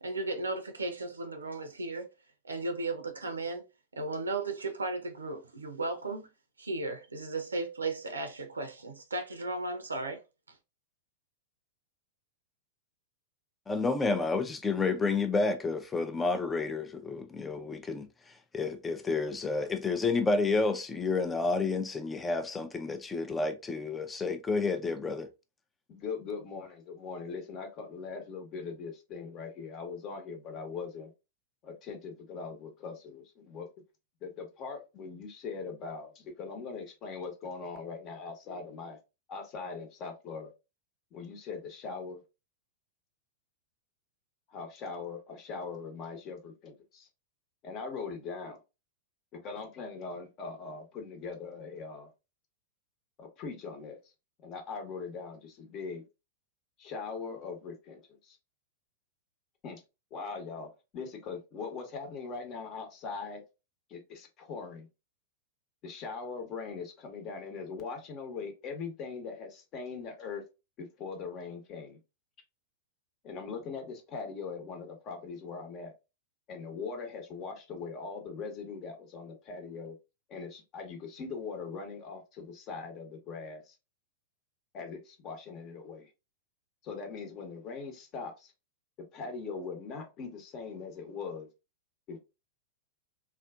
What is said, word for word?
and you'll get notifications when the room is here, and you'll be able to come in, and we'll know that you're part of the group. You're welcome here. This is a safe place to ask your questions. Doctor Jerome, I'm sorry. Uh, no, ma'am. I was just getting ready to bring you back uh, for the moderators. Uh, You know, we can, if if there's uh, if there's anybody else, you're in the audience and you have something that you'd like to uh, say, go ahead, there, brother. Good good morning. Good morning. Listen, I caught the last little bit of this thing right here. I was on here, but I wasn't attentive because I was with customers. What the, the part when you said about, because I'm going to explain what's going on right now outside of my outside in South Florida. When you said the shower, how shower a shower reminds you of repentance, and I wrote it down because I'm planning on uh, uh, putting together a uh, a preach on this, and I, I wrote it down just as big. Shower of repentance. Hmm. Wow, y'all. Listen, because what, what's happening right now outside, it, it's pouring. The shower of rain is coming down and is washing away everything that has stained the earth before the rain came. And I'm looking at this patio at one of the properties where I'm at, and the water has washed away all the residue that was on the patio. And it's uh, you can see the water running off to the side of the grass as it's washing it away. So that means when the rain stops, the patio will not be the same as it was.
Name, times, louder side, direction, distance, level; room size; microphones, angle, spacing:
voice 1, 0.0-2.1 2.4-3.7 3.9-6.3 6.6-10.2 10.5-10.6, right 2 dB, 85° right, 0.5 m, -35 dB
voice 2, 13.7-25.3, left 3 dB, 15° left, 0.5 m, -30 dB
voice 3, 25.9-31.1 31.6-33.7 34.2-39.0 39.3-40.5 41.1-42.2 44.5-47.1 47.6-48.6 49.3-52.1 53.2-54.0 54.4-56.0 56.8-58.4 59.6-59.8 60.1-63.4 63.9-64.9 65.8-70.4 70.8-72.0 73.2-75.9 76.5-80.0 80.3-83.8 84.7-86.1 86.8-88.5 89.1-91.5 92.1-92.2, left 5 dB, 40° left, 1.0 m, -41 dB
3.5 x 2.5 x 2.3 m
figure-of-eight pair, 100°, 0 cm